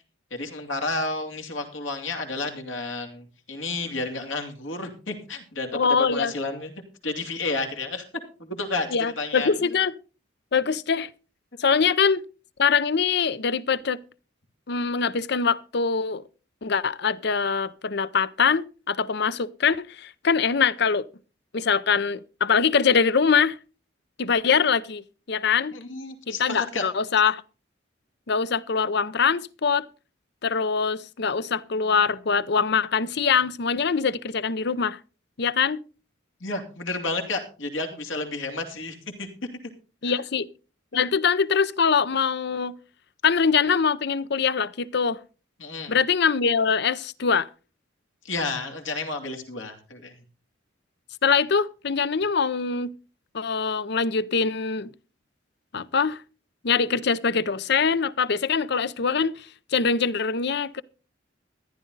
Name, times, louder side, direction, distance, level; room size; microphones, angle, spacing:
voice 1, 0.3-6.7 7.0-8.0 8.4-8.9 9.2-9.7 25.7-26.8 36.4-39.3 40.0-40.1 40.9-41.1 45.6-45.9 48.2-50.2, left 3 dB, 75° left, 2.8 m, -31 dB
voice 2, 5.7-6.3 8.9-9.9 10.5-11.1 11.6-12.2 12.6-14.0 14.7-16.2 16.6-21.1 21.5-23.6 24.2-25.7 26.3-27.4 28.3-29.9 30.4-35.0 35.4-35.8 40.0-40.5 40.9-42.7 43.2-45.2 45.9-47.5 51.2-52.9 53.3-54.9 55.7-56.2 56.6-60.8, left 5 dB, 60° left, 0.6 m, -23 dB
14.0 x 11.5 x 4.0 m
head